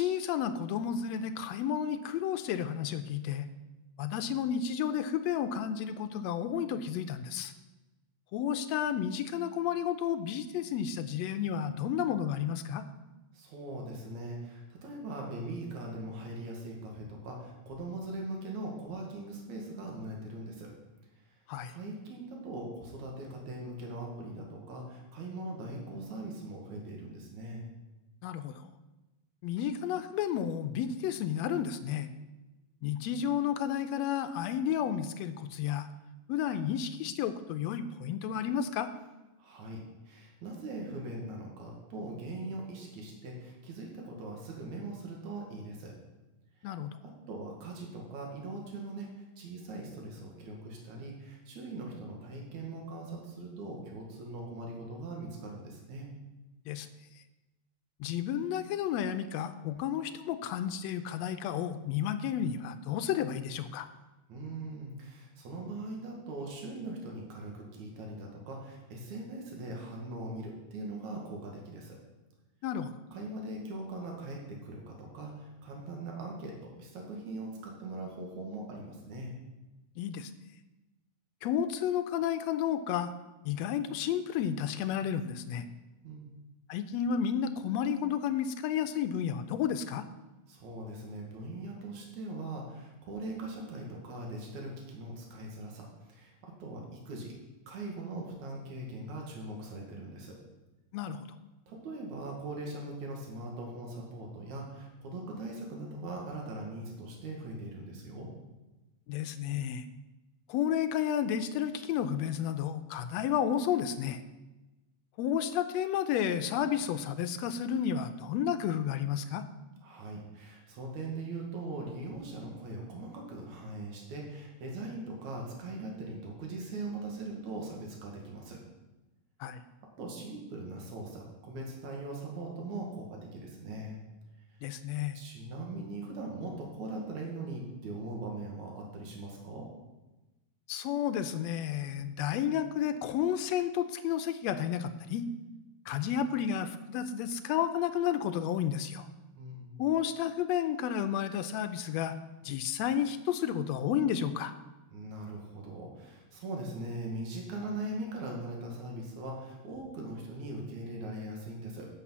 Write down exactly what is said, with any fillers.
小さな子供連れで買い物に苦労している話を聞いて、私も日常で不便を感じることが多いと気づいたんです。こうした身近な困りごとをビジネスにした事例にはどんなものがありますか？そうですね。例えばベビーカーでも入りやすいカフェとか、子供連れ向けのコワーキングスペースが生まれてるんです。はい。最近だと子育て家庭向けのアプリだとか、買い物代行サービスも増えているんですね。なるほど。身近な不便もビジネスになるんですね。日常の課題からアイデアを見つけるコツや、普段意識しておくと良いポイントはありますか？はい。なぜ不便なのかと原因を意識して気づいたことはすぐメモするといいです。なるほど。あとは家事とか移動中のね、小さいストレスを記録したり、周囲の人の体験も観察すると共通の困りごとが見つかるんですね。ですね。自分だけの悩みか、他の人も感じている課題かを見分けるにはどうすればいいでしょうか？うーん、その場合だと周囲の人に軽く聞いたりだとか、エスエヌエス で反応を見るっていうのが効果的です。なるほど。会話で共感が返ってくるかとか、簡単なアンケート、試作品を使ってもらう方法もありますね。いいですね。共通の課題かどうか、意外とシンプルに確かめられるんですね。うん、最近はみんな困りごとが見つかりやすい分野はどこですか？そうですね。分野としては、高齢化社会とかデジタル機器の使いづらさ、あとは育児、介護の負担軽減が注目されてるんです。なるほど。例えば、高齢者向けのスマートフォンサポートや孤独対策などが新たなニーズとして増えているんですよ。ですね。高齢化やデジタル機器の不便さなど課題は多そうですね。こうしたテーマでサービスを差別化するにはどんな工夫がありますか？はい。その点で言うと、利用者の声を細かく反映して、デザインとか使い勝手に独自性を持たせると差別化できます。はい。あと、シンプルな操作、個別対応サポートも効果的ですね。ですね。ちなみに普段もっとこうだったらいいのにって思う場面はあったりしますか？そうですね。大学でコンセント付きの席が足りなかったり、家事アプリが複雑で使わなくなることが多いんですよ。うん。こうした不便から生まれたサービスが実際にヒットすることは多いんでしょうか？なるほど。そうですね。身近な悩みから生まれたサービスは多くの人に受け入れられやすいんです。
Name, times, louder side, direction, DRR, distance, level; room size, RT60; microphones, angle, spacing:
voice 1, 0.0-3.5 4.0-7.5 8.3-12.8 21.5-21.7 28.2-28.5 29.4-32.1 32.8-35.9 36.3-38.9 46.6-46.9 56.7-56.9 58.0-63.9 72.6-72.9 80.0-80.3 81.4-83.1 83.4-85.6 86.7-90.0 100.9-101.3 109.1-109.8 110.5-114.2 115.2-119.4 129.4-129.6 134.6-135.2 140.7-145.2 145.9-149.1 149.8-152.1 152.4-154.5, left 9 dB, 80° left, 10 dB, 1.6 m, -31 dB
voice 2, 13.3-20.7 21.7-27.6 39.4-39.8 40.0-45.9 46.6-46.7 47.0-49.1 49.4-56.1 64.3-72.0 73.1-79.3 86.0-86.3 90.5-97.3 97.7-100.3 101.7-108.3 119.8-128.6 130.0-134.0 135.1-139.7 149.4-149.7 154.9-161.9, right 2 dB, 80° right, 0 dB, 3.1 m, -41 dB
8.5 x 8.4 x 5.6 m, 1.1 s
omnidirectional pair, 3.3 m